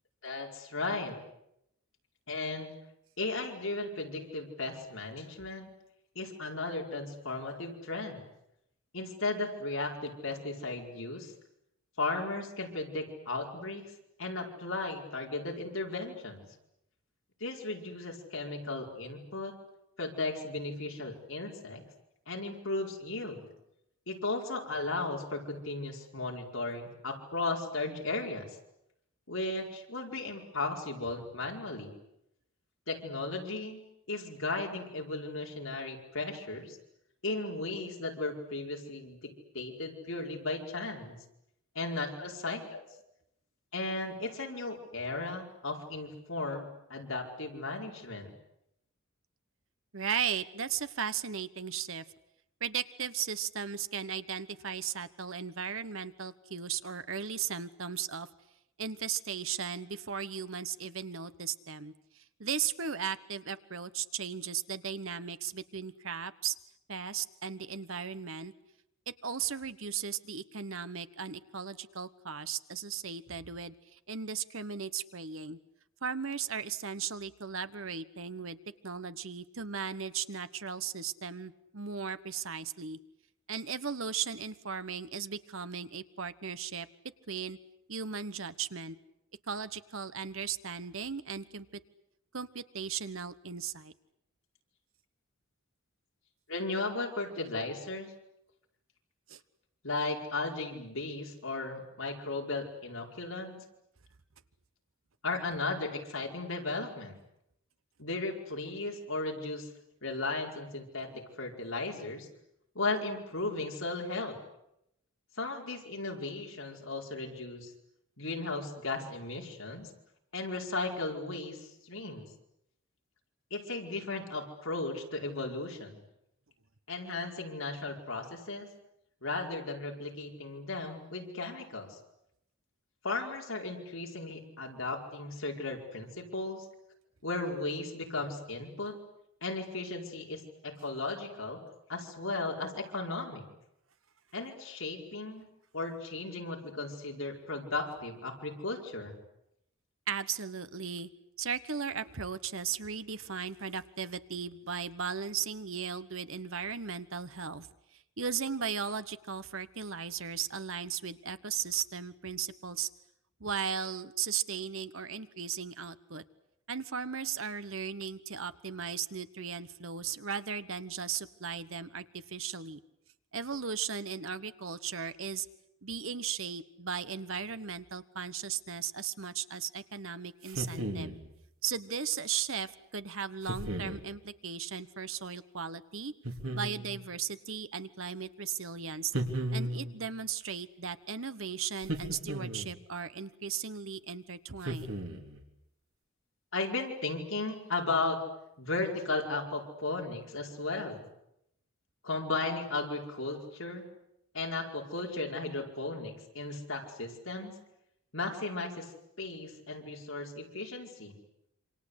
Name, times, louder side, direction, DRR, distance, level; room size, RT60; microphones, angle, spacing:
voice 1, 0.2-1.2 2.3-2.7 3.2-5.7 6.1-8.2 8.9-11.3 12.0-13.9 14.2-16.4 17.4-19.5 20.0-21.8 22.3-23.5 24.1-28.5 29.3-31.9 32.9-33.8 34.1-36.8 37.2-41.1 41.7-42.8 43.7-48.3 96.5-98.1 99.8-103.6 105.2-107.1 108.0-109.7 110.0-112.3 112.7-114.4 115.4-117.7 118.2-119.9 120.3-122.3 123.5-126.0 126.9-128.7 129.2-132.0 133.0-136.7 137.2-139.0 139.4-141.6 141.9-143.5 144.3-145.5 145.7-149.1 196.5-198.2 198.6-201.0 202.0-203.8 204.3-207.5 208.1-208.9 209.2-211.1, left 3 dB, 70° left, 1 dB, 5.1 m, -35 dB
voice 2, 49.9-52.0 52.6-58.3 58.8-66.5 66.9-68.5 69.1-75.6 76.0-78.6 78.8-83.0 83.5-86.9 87.3-87.6 87.9-89.0 89.5-91.7 92.3-93.9 99.3-99.4 150.1-151.1 151.4-157.7 157.9-162.9 163.4-166.2 166.7-172.8 173.3-175.5 175.8-181.2 181.6-186.1 186.5-189.1 189.5-195.0, right 7 dB, 70° right, 14 dB, 1.2 m, -36 dB
sound 1, 180.4-181.3 183.5-184.1 186.2-187.0 189.1-190.0 191.8-192.8 194.6-195.4, right 1 dB, 90° right, 3.6 m, -35 dB
27.5 x 26.0 x 8.3 m, 0.80 s
head